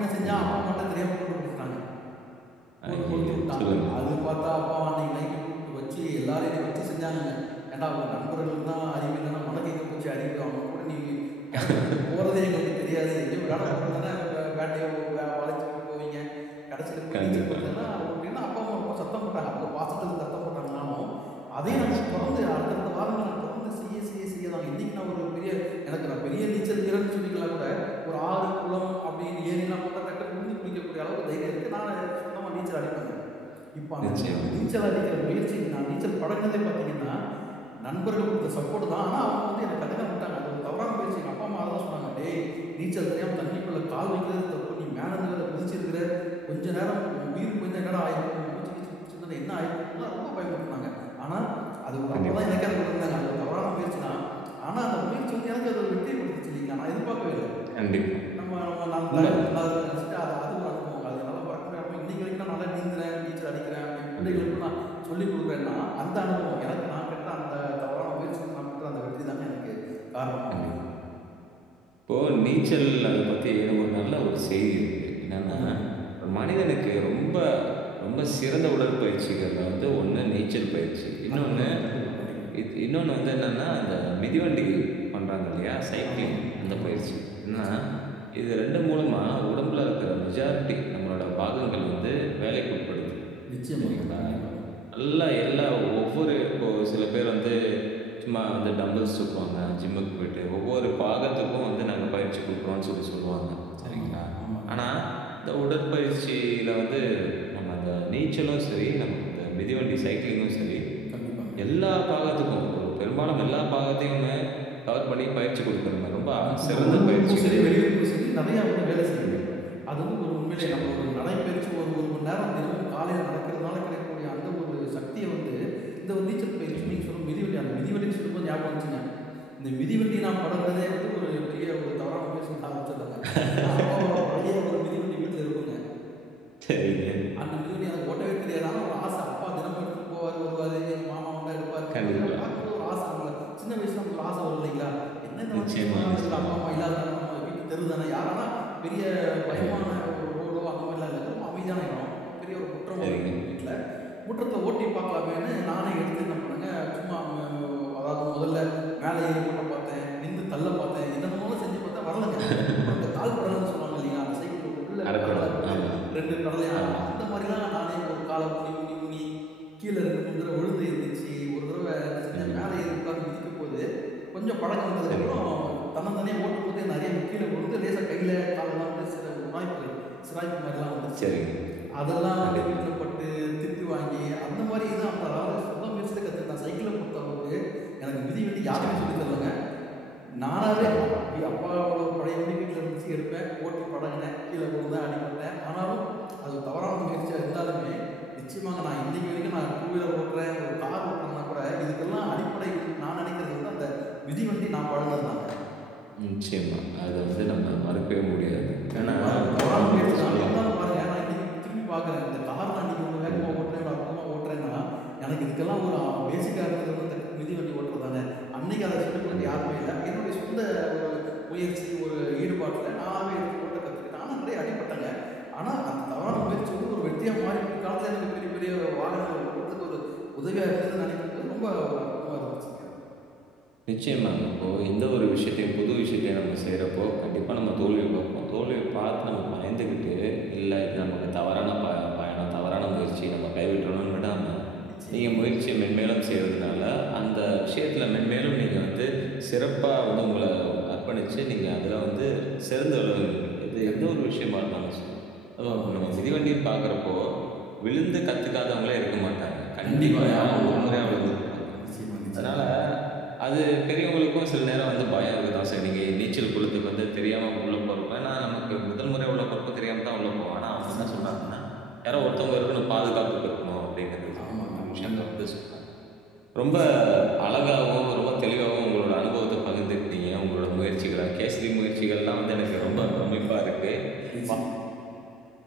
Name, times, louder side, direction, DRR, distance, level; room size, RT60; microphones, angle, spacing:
voice 1, 0.0-1.8 2.9-7.4 7.7-11.2 11.5-11.7 12.1-16.3 16.7-21.1 21.5-33.1 33.7-37.2 37.8-42.4 42.8-46.1 46.5-50.9 51.2-51.5 51.8-54.2 54.6-57.5 58.4-64.7 65.1-69.8 70.1-70.8 75.5-75.9 81.3-82.5 86.1-87.0 87.5-87.9 93.5-94.6 103.8-104.8 111.1-111.6 116.4-119.4 119.9-129.1 129.6-133.2 133.6-135.8 137.4-145.0 145.2-148.5 148.8-153.8 154.2-158.7 159.0-162.4 162.9-165.8 166.1-169.3 169.8-173.9 174.3-179.9 180.2-181.3 181.9-187.6 188.0-189.6 190.2-196.0 196.4-198.0 198.5-203.9 204.2-205.5 207.2-207.5 208.9-214.9 215.2-221.2 221.5-225.1 225.5-230.0 230.3-232.9 240.7-240.9 245.0-245.5 253.9-254.1 255.7-256.5 259.8-261.1 261.7-262.6 270.7-271.5 272.1-272.4 274.2-275.5 282.6-283.0 284.3-284.6, right 1 dB, 15° right, -4 dB, 1.0 m, -29 dB
voice 2, 2.8-4.0 11.5-12.1 13.5-13.9 17.1-17.7 21.6-22.3 34.0-34.5 52.1-52.4 57.7-58.2 59.1-59.5 64.2-64.4 70.5-70.7 72.1-75.8 76.2-77.7 78.0-81.8 82.5-87.9 88.3-93.2 93.8-94.4 94.9-97.9 98.3-103.6 103.8-104.3 104.7-105.0 105.4-110.9 111.6-114.5 114.9-117.6 119.2-119.4 120.7-120.9 126.7-126.9 133.2-134.3 136.6-137.3 141.9-142.4 145.5-146.6 149.5-149.8 153.0-153.4 162.4-163.0 165.0-166.0 166.7-167.0 172.3-172.7 175.1-175.3 181.2-181.6 182.4-182.7 188.8-189.1 190.8-191.0 206.2-210.6 213.2-213.6 219.3-219.5 226.3-226.4 233.9-244.7 245.1-255.2 255.6-257.3 257.8-261.7 262.3-263.0 263.4-271.6 272.0-274.4 274.7-275.9 276.5-284.6, right 4 dB, 85° right, 3 dB, 0.6 m, -27 dB
Microwave oven, 204.9-211.8 212.0-213.9, left 4 dB, 50° left, 0.5 m, -44 dB
5.1 x 4.9 x 5.3 m, 2.9 s
cardioid pair, 145°, 2 cm